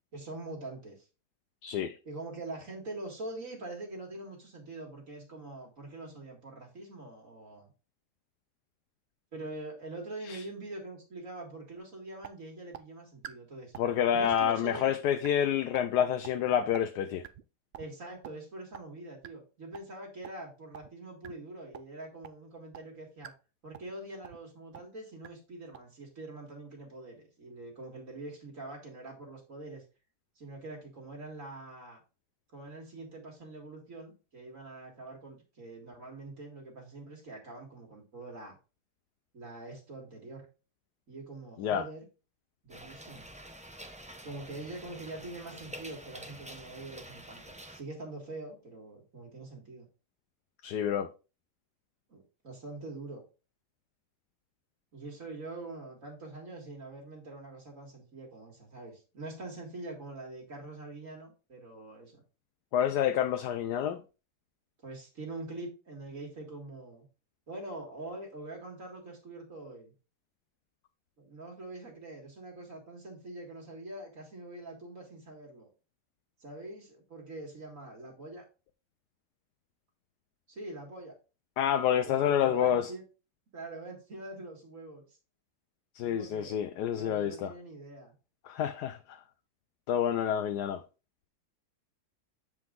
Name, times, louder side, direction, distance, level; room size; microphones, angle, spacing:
voice 1, 0.1-1.0 2.1-7.7 9.3-13.7 14.1-14.9 17.8-23.3 23.6-29.8 30.4-32.0 32.5-38.6 39.3-40.5 41.1-42.0 42.6-43.3 44.2-49.9 52.1-53.2 54.9-62.2 64.8-67.1 67.5-69.9 71.2-75.7 76.4-78.4 80.5-81.2 82.0-83.0 83.5-85.0 86.0-86.6 86.9-88.1, right 2 dB, 55° right, 2.3 m, -44 dB
voice 2, 1.6-2.0 10.3-10.4 13.8-17.2 41.6-41.8 50.6-51.1 62.7-64.0 81.6-82.9 85.9-87.5 88.5-89.2 89.9-90.8, left 9 dB, 85° left, 1.2 m, -28 dB
sound 1, 11.8-11.9 12.2-12.3 12.7-12.8 13.2-13.3 13.7-13.9 14.2-14.4 14.7-14.8 15.2-15.3 15.7-15.8 16.2-16.3 16.7-16.8 17.2-17.4 17.7-17.9 18.2-18.3 18.7-18.8 19.2-19.3 19.7-19.8 20.2-20.3 20.7-20.9 21.2-21.3 21.7-21.8 22.2-22.3 22.7-22.8 23.2-23.3 23.7-23.9 24.2-24.4 24.7-24.8 25.2-25.3 25.7-25.8, right 11 dB, 80° right, 0.5 m, -43 dB
sound 2, 42.7-47.8, right 1 dB, 10° right, 0.3 m, -47 dB
7.7 x 4.8 x 3.7 m
omnidirectional pair, 1.7 m